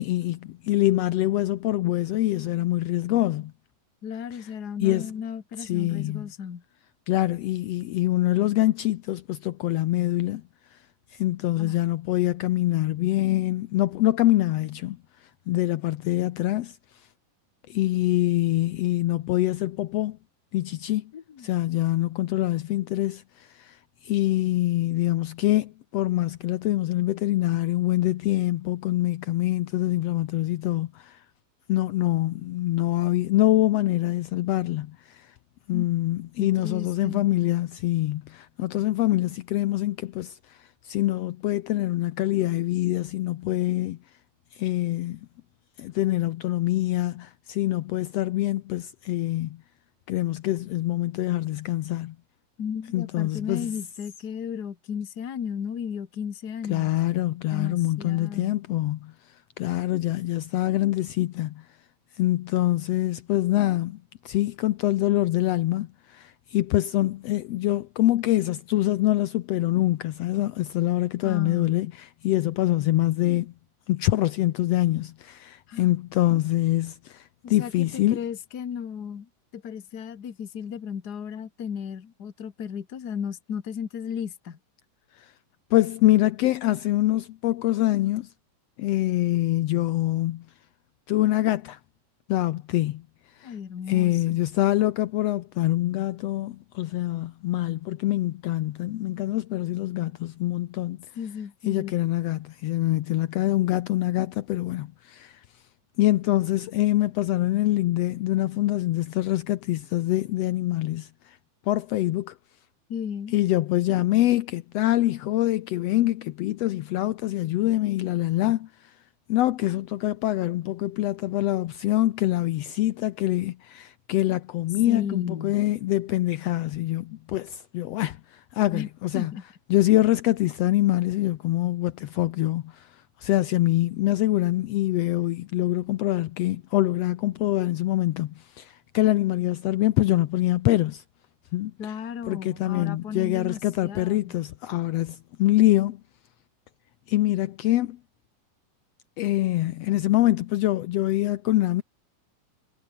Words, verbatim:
y, y limarle hueso por hueso y eso era muy riesgoso. Claro, será Y una, es, una operación sí, riesgosa. claro, y, y- y uno de los ganchitos pues tocó la médula, entonces ya Ay, no podía caminar bien, no, no caminaba de hecho, de la parte de atrás y, y no podía hacer popó ni chichi, o sea, ya no controlaba esfínteres y digamos que por más que la tuvimos en el veterinario un buen de tiempo con medicamentos desinflamatorios y todo, no, no, no había, no hubo manera de salvarla. Mm, qué y nosotros en triste. familia, sí, nosotros en familia sí creemos en que pues si no puede tener una calidad de vida, si no puede eh, tener autonomía, si no puede estar bien, pues eh, creemos que es, es momento de dejar descansar. Mm, Y aparte Entonces, me dijiste pues que duró quince años, ¿no? Vivió quince años. claro, claro, un montón de Demasiado. tiempo. Claro, ya, ya estaba grandecita. Entonces, pues nada, sí, con todo el dolor del alma. Y pues son, eh, yo como que esas tusas no las supero nunca, ¿sabes? A- Esta es la hora que todavía me Ah, duele y eso pasó hace más de un chorro cientos de años. Entonces, o sea que te difícil. crees que no, te parece difícil de pronto ahora tener otro perrito, o sea, no, no te sientes lista. Pues mira que hace unos pocos años eh, yo tuve una gata, la adopté. Ay, Eh, hermoso. yo estaba loca por adoptar un gato, o sea, mal, porque me encantan, me encantan los perros y los gatos, un montón. Sí, sí, Y ella que sí. era una gata, y se me metió en la cabeza un gato, una gata, pero bueno. Y entonces eh, me pasaron el link de, de una fundación de estos rescatistas de, de animales por Facebook. Sí. Y yo pues llamé, y qué tal, y jode, que venga, que pitos y flautas y ayúdeme y la, la, la. No, que eso toca pagar un poco de plata para la adopción, que la visita, que, le- que la comida, que un poco Sí. de, de pendejadas. Y yo, pues, yo, bueno, hágale. O sea, yo he sido rescatista de animales y yo como, what the fuck, yo, o sea, si a mí me aseguran y veo y logro comprobar que, o lograba comprobar en su momento que el animal iba a estar bien, pues yo no ponía peros. ¿M? Porque Claro, ahora también ponen llegué a rescatar demasiado. perritos. Ahora es un lío. Y mira que eh, en ese momento, pues yo, yo iba con una amiga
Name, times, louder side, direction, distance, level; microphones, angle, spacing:
voice 1, 0.0-3.5 4.8-5.1 5.6-6.3 7.1-10.4 10.7-10.8 11.1-16.8 17.7-20.2 20.5-21.1 21.4-31.2 31.7-35.3 35.7-44.0 44.5-45.2 45.8-49.6 50.1-52.1 52.9-53.7 56.7-59.1 59.6-61.7 62.1-73.5 73.9-78.2 85.1-85.3 85.7-88.3 88.8-90.4 91.1-91.8 92.3-93.0 93.3-93.5 93.9-101.0 101.7-105.4 106.0-111.4 111.7-112.4 113.3-118.9 119.3-129.3 129.7-141.0 141.5-141.7 142.3-146.0 147.1-148.0 149.2-151.8, left 15 dB, 85° left, 1.4 m, -25 dB
voice 2, 4.0-6.6 11.6-11.8 21.1-21.5 35.7-35.9 36.4-37.3 52.6-56.9 57.5-58.6 71.2-71.8 75.7-75.9 77.4-84.6 93.4-94.4 101.1-101.9 112.9-113.3 124.8-125.6 128.7-128.9 129.1-129.4 141.8-144.3, left 7 dB, 45° left, 1.5 m, -34 dB
omnidirectional pair, 3.8 m